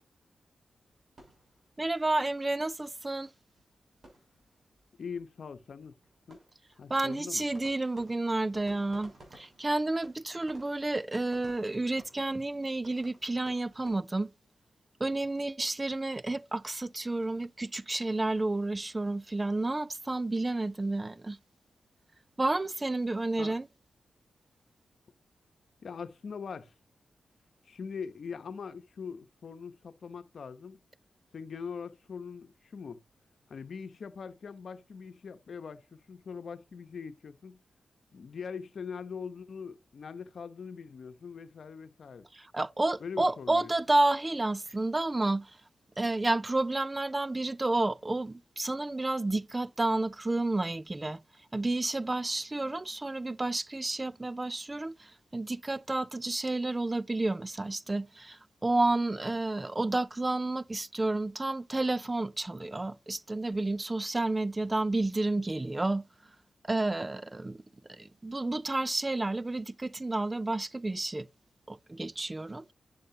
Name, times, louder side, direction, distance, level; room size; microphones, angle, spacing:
sound 1, 0.9-2.3 2.6-2.7 3.0-3.1 3.4-4.9 5.1-5.2 5.5-14.0, right 1 dB, 50° right, 6.7 m, -57 dB
voice 1, 1.8-3.3 6.9-14.3 15.0-21.4 22.4-23.7 42.3-45.6 46.0-51.2 51.5-66.0 66.7-67.6 67.9-71.3 71.7-72.6, right 2 dB, 25° right, 0.4 m, -30 dB
voice 2, 5.0-5.9 6.3-6.4 6.8-7.4 23.4-23.6 25.8-26.7 27.6-30.8 31.3-33.0 33.5-37.6 38.1-42.3 43.0-43.7, left 6 dB, 70° left, 0.9 m, -42 dB
9.4 x 7.8 x 2.8 m
cardioid pair, 65°, 0 cm